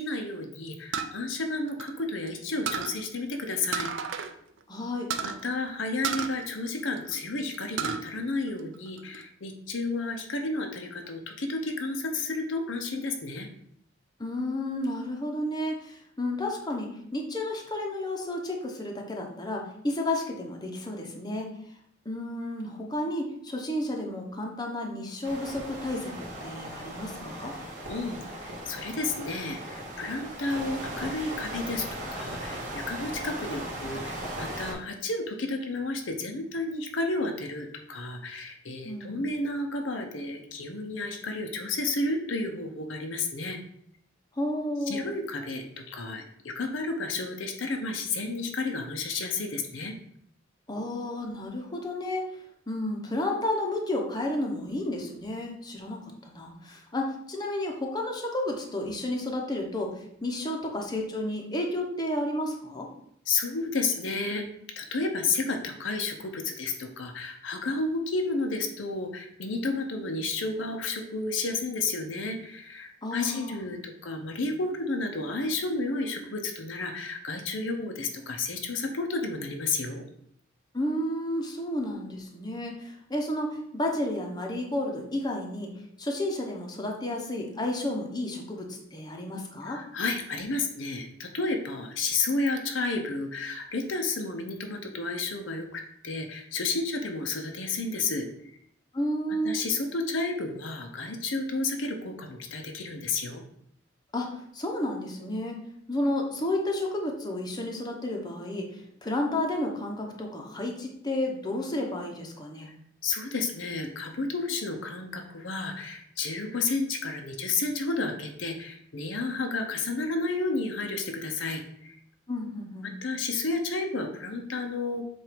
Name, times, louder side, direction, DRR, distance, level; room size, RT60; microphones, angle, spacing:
voice 1, 0.0-3.9 5.2-13.5 27.9-43.6 44.9-49.9 63.3-64.5 64.8-80.1 89.6-98.3 99.3-103.4 113.0-122.0 122.8-125.0, left 3 dB, 70° left, 4 dB, 0.8 m, -31 dB
sound 1, 0.9-2.3 2.7-3.0 3.7-4.3 4.6-4.7 5.1-5.4 6.0-7.2 7.5-8.0 8.5-9.2, right 6 dB, 70° right, 0.5 m, -32 dB
voice 2, 4.7-5.1 14.2-21.5 22.0-26.1 26.4-27.5 38.8-39.2 44.4-45.1 50.7-52.3 52.7-62.9 73.0-73.6 80.7-85.7 86.0-89.8 98.9-99.6 104.1-105.6 105.9-112.7 122.3-122.9, left 1 dB, 20° left, 0 dB, 1.0 m, -32 dB
sound 2, 25.2-34.7, right 1 dB, 40° right, 1.7 m, -38 dB
7.5 x 2.7 x 5.1 m, 0.70 s
head